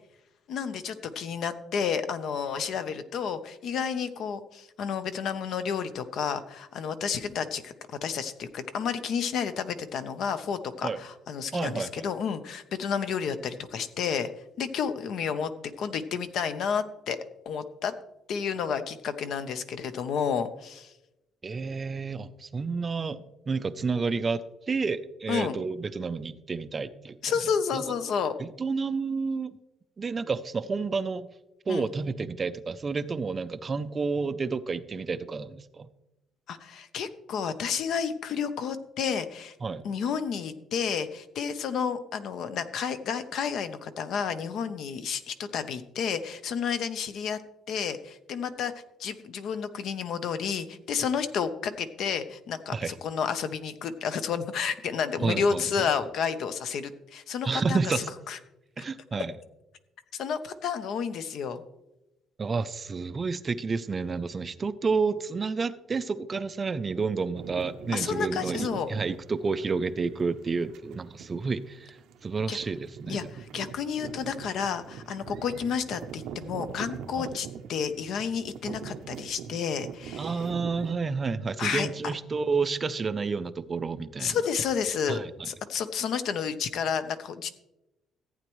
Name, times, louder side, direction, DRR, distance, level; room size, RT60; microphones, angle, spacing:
voice 1, 0.5-7.7 8.0-14.3 14.6-15.5 15.8-17.2 17.5-17.9 18.3-20.9 25.3-25.6 27.2-28.3 31.7-31.9 36.5-39.5 39.8-47.4 47.7-48.7 49.0-58.4 60.1-61.6 67.9-68.9 72.5-72.6 73.1-80.4 81.6-82.1 84.2-87.5, left 7 dB, 60° left, 11 dB, 0.7 m, -31 dB
voice 2, 11.5-12.1 21.4-27.2 27.7-27.8 28.4-29.6 30.0-31.3 31.7-35.9 39.6-39.8 52.7-52.9 55.2-55.6 57.4-58.1 58.8-59.3 62.4-72.0 72.2-73.2 77.1-77.3 80.2-84.4 85.1-85.5, right 4 dB, 25° right, 13 dB, 0.4 m, -30 dB
sound 1, 67.3-80.9, right 8 dB, 80° right, 0.7 m, -42 dB
15.0 x 8.8 x 3.1 m, 0.94 s
cardioid pair, 155°, 0 cm